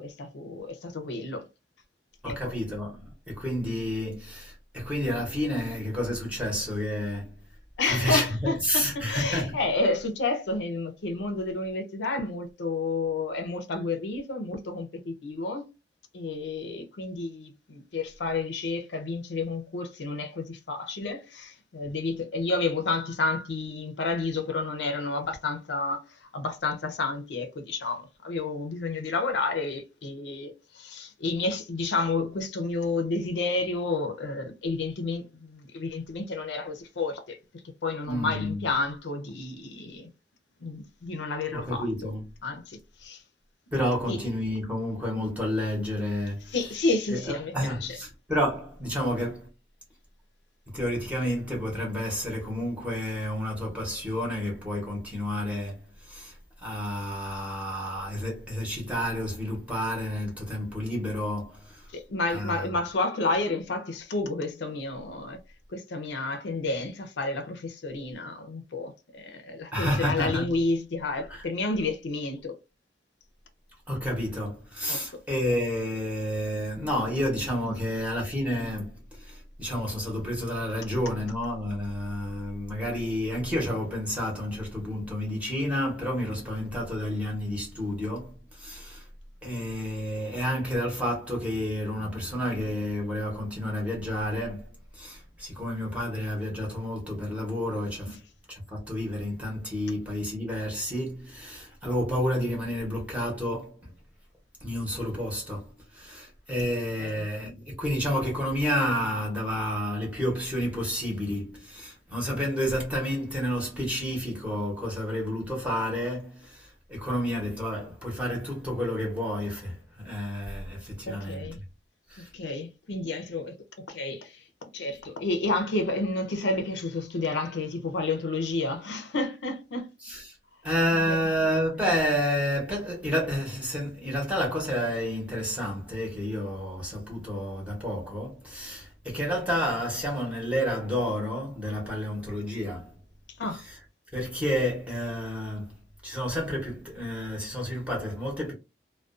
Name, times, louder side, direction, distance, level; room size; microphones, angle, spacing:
voice 1, 0.0-1.4 2.2-2.4 7.8-15.6 16.1-37.4 37.8-40.1 40.6-42.1 42.4-43.2 44.1-44.2 46.5-48.0 61.9-65.4 65.7-72.5 74.9-75.0 107.0-107.3 121.1-121.6 122.3-123.5 123.9-124.4 124.7-129.9 130.9-131.3 143.4-143.6, left 3 dB, 80° left, 0.5 m, -30 dB
voice 2, 2.2-7.3 7.8-9.6 38.1-38.6 41.5-42.2 43.7-46.5 47.1-49.5 50.7-61.9 62.3-62.6 69.7-70.5 71.3-71.5 73.9-89.1 89.4-98.2 98.5-103.9 104.6-121.6 122.1-122.3 130.0-130.4 130.6-142.9 143.5-143.8 144.1-145.7 146.0-148.5, equal, 10° right, 0.8 m, -30 dB
2.3 x 2.2 x 2.4 m
head